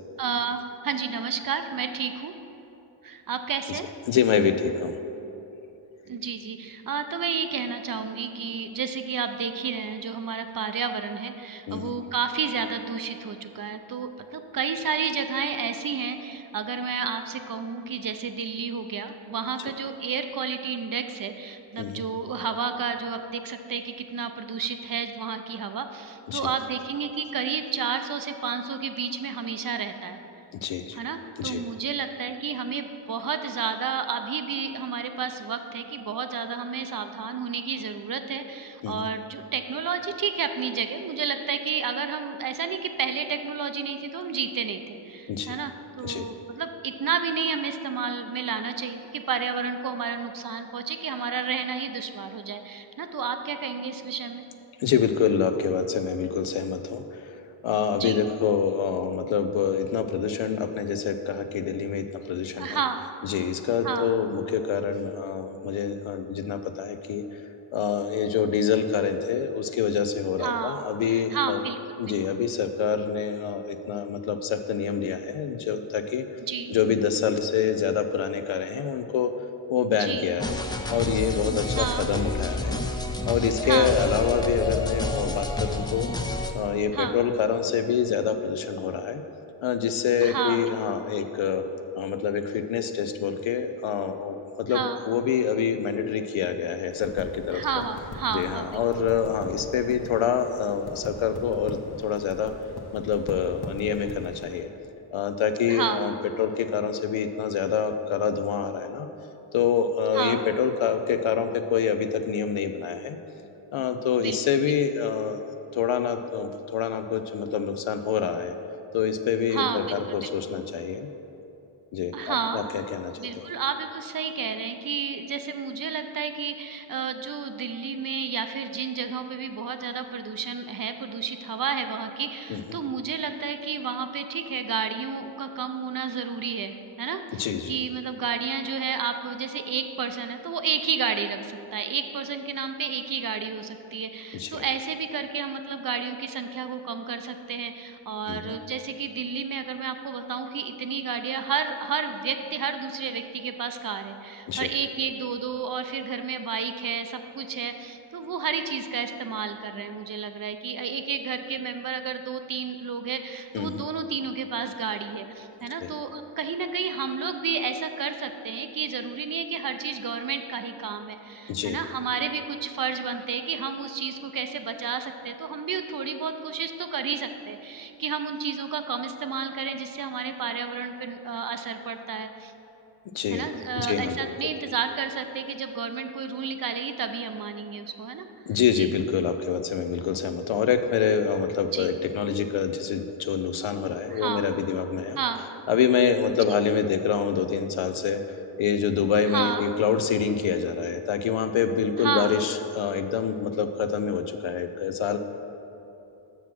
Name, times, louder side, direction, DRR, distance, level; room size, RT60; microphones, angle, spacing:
voice 1, 0.2-2.3 3.0-3.8 6.1-30.2 30.9-45.7 46.0-54.4 58.0-58.2 62.6-63.0 63.8-64.1 70.4-71.8 72.1-72.2 76.5-76.7 80.0-80.4 81.8-82.0 83.6-84.1 86.9-87.2 90.2-90.6 91.2-91.3 94.7-95.0 97.5-99.1 105.7-106.0 110.1-110.4 114.2-114.4 119.5-119.8 120.2-120.3 122.1-122.8 123.2-182.5 183.3-188.3 188.7-188.9 191.7-191.9 194.1-194.4 195.2-195.4 196.5-196.6 199.3-199.6 202.0-202.3, right 6 dB, 45° right, 8 dB, 0.6 m, -31 dB
voice 2, 4.1-5.0 11.7-11.9 21.8-22.0 26.3-26.4 30.6-31.0 31.4-31.6 38.8-39.1 45.3-45.6 46.0-46.3 54.8-57.3 57.6-62.8 63.2-67.2 67.7-71.6 72.0-76.3 76.7-79.3 79.7-80.6 80.9-82.8 83.3-86.1 86.5-89.2 89.6-91.6 92.0-97.6 98.3-102.5 102.9-104.7 105.1-106.1 106.4-109.1 109.5-113.2 113.7-115.4 115.7-118.5 118.9-121.1 121.9-123.1 132.5-132.6 137.4-137.8 144.3-144.6 148.3-148.5 154.5-154.7 163.5-163.8 165.8-165.9 171.5-171.8 183.1-183.4 183.7-184.2 188.5-195.2 195.7-198.2 198.6-205.2, left 7 dB, 70° left, 8 dB, 0.5 m, -26 dB
Synthwave a Lubed Wobble Dance, 80.4-86.5, left 2 dB, 10° left, 0.5 m, -29 dB
sound 1, 96.9-104.6, left 2 dB, 50° left, 1.0 m, -41 dB
6.1 x 5.5 x 5.9 m, 3.0 s
cardioid pair, 45°, 49 cm